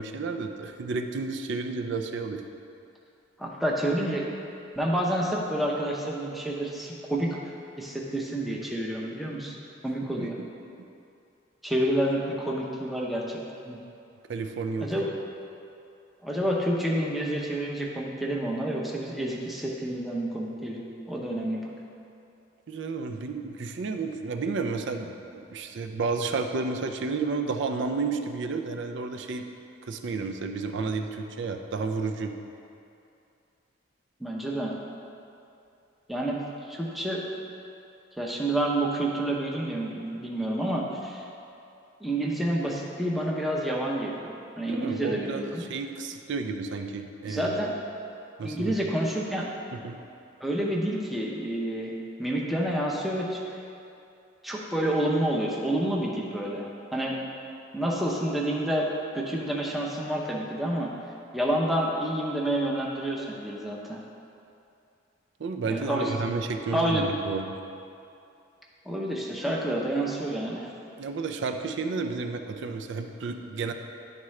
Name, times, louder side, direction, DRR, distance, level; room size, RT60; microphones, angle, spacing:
voice 1, 0.0-2.4 10.2-10.3 14.3-15.1 22.7-29.4 29.8-32.3 44.7-47.6 48.4-48.7 49.7-50.0 65.4-67.6 71.0-73.7, right 4 dB, 60° right, 5 dB, 0.4 m, -31 dB
voice 2, 3.4-4.2 4.7-7.4 7.8-9.5 9.8-10.3 11.6-13.4 13.7-13.8 14.8-15.1 16.2-21.7 34.2-34.7 36.1-36.4 36.6-37.2 38.2-41.2 42.0-45.6 47.3-47.7 48.4-49.5 50.4-53.4 54.4-57.2 57.7-58.9 59.1-60.9 61.3-64.0 65.6-66.2 66.7-67.0 68.9-70.7, right 1 dB, ahead, -3 dB, 0.6 m, -29 dB
10.5 x 3.7 x 3.2 m, 2.7 s
head